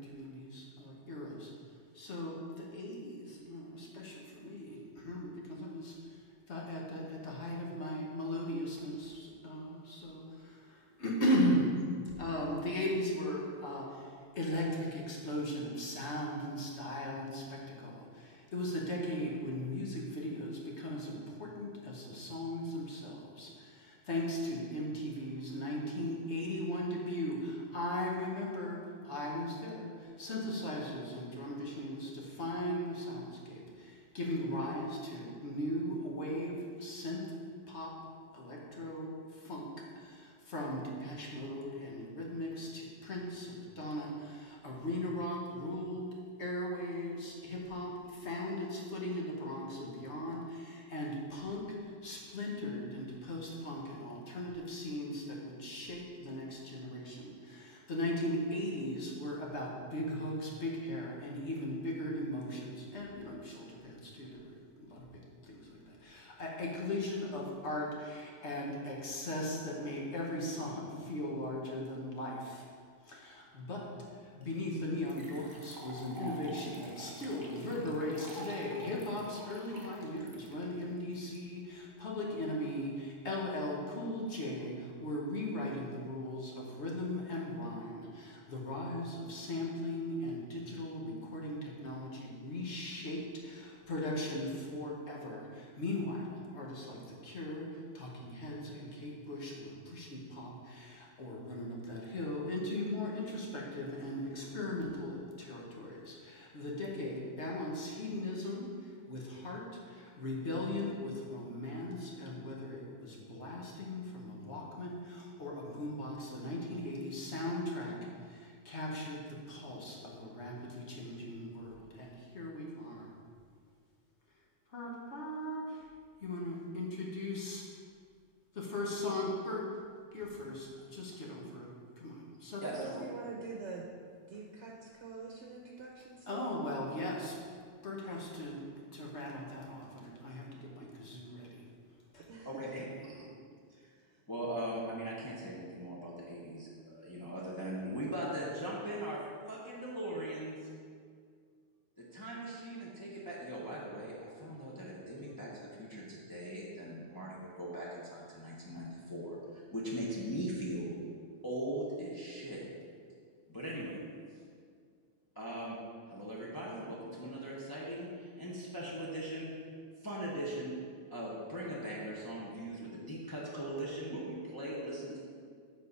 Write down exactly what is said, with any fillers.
during these uh, eras. So the eighties, you know, especially for me, because I was at the, at the height of my melodiousness. Uh, so um, the eighties were uh, electric explosion of sound and style and spectacle. It was the decade when music videos become as important as the songs themselves. Thanks to M T V's nineteen eighty-one debut, I remember I was there. Synthesizers and drum machines defined the soundscape, giving rise to new wave synth, pop, electro, funk, from Depeche Mode and Rhythmics to Prince and Madonna. Arena rock ruled airwaves, hip-hop found its footing in the Bronx and beyond, and punk splintered into post-punk and alternative scenes that would shape the next generation. The nineteen eighties were about big hooks, big hair, and even bigger emotions, and you know, shoulder pads too. There were a lot of big things like that. A, a collision of art and excess that made every song feel larger than life. But beneath the neon glass was an innovation that still reverberates today. Hip-hop's early pioneers, Run D M C, Public Enemy, L L Cool J, were rewriting the rules of rhythm and rhyme. The rise of sampling and digital recording technology reshaped production forever. Meanwhile, artists like The Cure, Talking Heads, and Kate Bush were pushing pop or Running Up That Hill into more introspective and experimental territories. The decade balanced hedonism with heart, rebellion with romance, and whether it was blasting from a Walkman or a boombox, the nineteen eighties soundtrack captured the pulse of a rapidly changing world. And here we are. You want to introduce the first song? Bert, you're first. Just get over it. Come on. So yeah. Do you want to do the Deep Cuts Coalition introductions? Oh, well, yes. Bert has to, to rattle that off. I have to get my kazoo ready. Okay. Well, uh, I mean, I can't say anything more about the eighties, uh, you know, other than we about to jump in our fucking DeLoreans, the time machine, and take it back. Yo, by the way, I found out that if they make Back to the Future today, then Marty would go back in time to nineteen ninety-four, which makes me feel old as shit. But anyway, um, hello everybody, welcome to another exciting and special edition, fun edition of Bring a Banger Song Reviews with the Deep Cuts Coalition, where we play, listen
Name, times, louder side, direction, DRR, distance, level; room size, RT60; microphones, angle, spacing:
voice 1, 0.0-1.5 1.9-5.9 6.5-11.7 12.1-37.2 37.7-37.9 38.3-39.7 40.0-46.1 46.4-64.5 64.8-72.6 73.0-123.1 124.7-125.8 126.2-127.7 128.5-129.7 130.1-131.7 132.0-133.0 136.3-137.4 137.8-141.7 142.1-142.2, left 1 dB, 65° left, -3 dB, 1.4 m, -38 dB
sound 1, 74.4-74.5 75.1-81.4, right 1 dB, 20° right, 0.9 m, -48 dB
voice 2, 132.6-133.9 134.3-136.5 142.3-142.5, right 4 dB, 70° right, -1 dB, 0.9 m, -45 dB
voice 3, 142.4-143.3 143.8-143.9 144.3-149.2 149.5-150.7 152.1-161.0 161.4-162.7 163.5-164.0 165.4-165.8 166.1-169.5 170.0-170.7 171.1-175.2, right 1 dB, 20° left, -6 dB, 0.9 m, -40 dB
7.5 x 4.1 x 5.3 m, 2.1 s
omnidirectional pair, 1.2 m